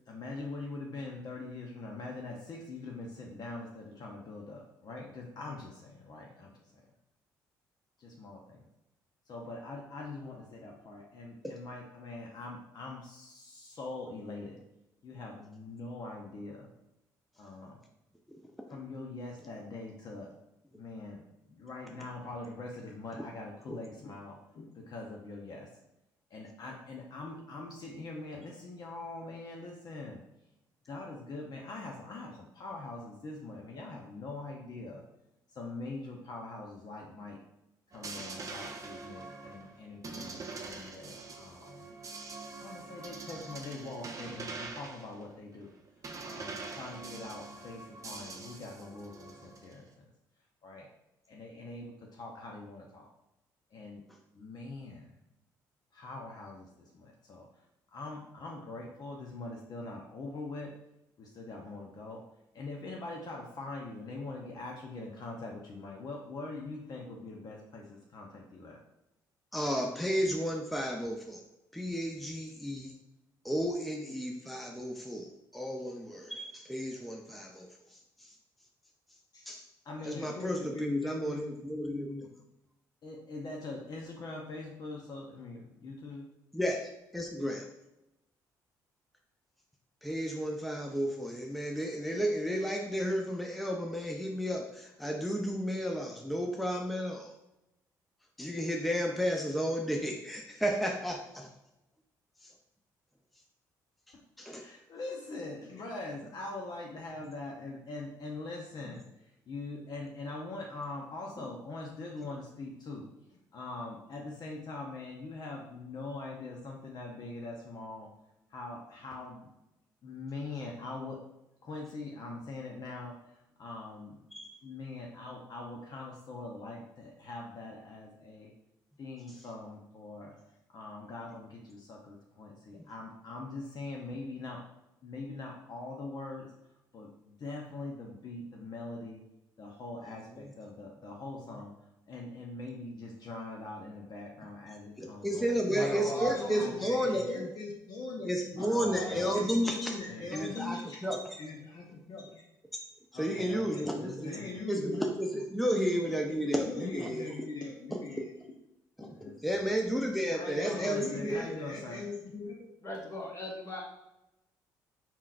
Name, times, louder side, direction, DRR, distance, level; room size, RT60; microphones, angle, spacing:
voice 1, 0.1-6.9 8.0-8.6 9.3-14.6 15.0-16.7 17.4-17.8 18.7-20.4 20.7-25.7 26.3-30.2 30.9-35.0 35.5-37.4 37.9-41.9 42.6-45.7 46.2-50.1 50.6-50.9 51.3-53.1 53.7-54.0 54.3-55.1 55.9-57.5 57.9-60.8 61.2-62.2 62.5-68.8 79.3-79.5 79.8-82.5 83.0-86.3 104.1-104.2 104.6-118.1 118.5-119.5 120.0-121.2 121.6-124.2 124.6-128.5 129.0-130.4 130.7-134.6 135.0-136.5 136.9-139.2 139.6-141.7 142.1-151.0 151.4-152.5 153.1-155.4 155.7-158.3 159.0-159.7 160.3-162.7, left 3 dB, 55° left, 0 dB, 0.7 m, -43 dB
sound 1, 37.9-49.8, right 3 dB, 40° right, 0.6 m, -44 dB
voice 2, 69.5-71.4 71.7-73.0 73.4-78.3 79.4-79.6 80.0-82.1 86.5-87.7 90.0-97.3 98.4-101.5 102.4-102.5 104.4-104.6 124.3-124.5 145.0-147.5 148.2-149.9 150.3-151.2 153.1-154.3 154.7-157.2 157.9-158.0 159.4-161.5, equal, ahead, 1 dB, 0.6 m, -32 dB
voice 3, 145.7-146.6 162.8-163.8, right 1 dB, 35° left, -1 dB, 1.5 m, -37 dB
4.4 x 3.7 x 2.5 m, 0.90 s
supercardioid pair, 65°, 8 cm